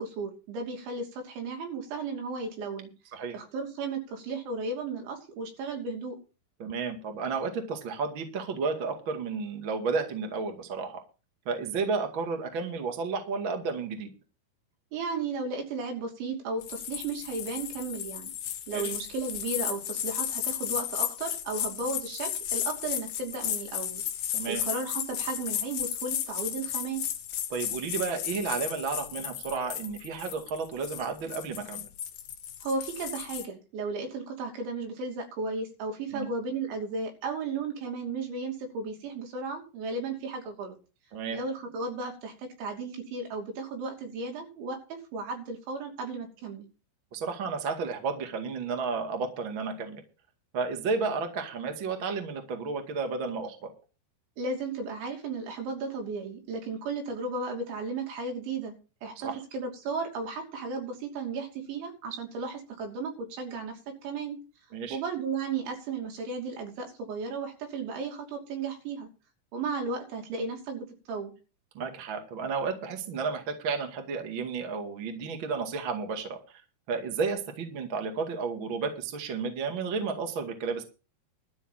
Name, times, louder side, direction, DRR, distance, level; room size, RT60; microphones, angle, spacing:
voice 1, 0.0-2.9 3.3-6.2 14.9-18.3 18.7-24.0 24.5-27.0 32.6-40.8 41.3-46.7 54.4-58.8 59.0-64.4 64.9-69.1 69.5-71.3, right 4 dB, 75° right, 3 dB, 5.2 m, -34 dB
voice 2, 6.6-11.0 11.5-14.1 18.7-18.9 24.3-24.6 27.5-31.9 36.1-36.3 41.1-41.4 47.1-50.0 50.5-53.7 59.2-59.4 64.7-65.0 71.7-76.6 76.9-80.8, right 4 dB, 45° right, 5 dB, 1.7 m, -32 dB
sound 1, 16.6-33.5, left 10 dB, 75° left, 1.9 m, -34 dB
13.0 x 5.5 x 8.9 m, 0.33 s
omnidirectional pair, 5.5 m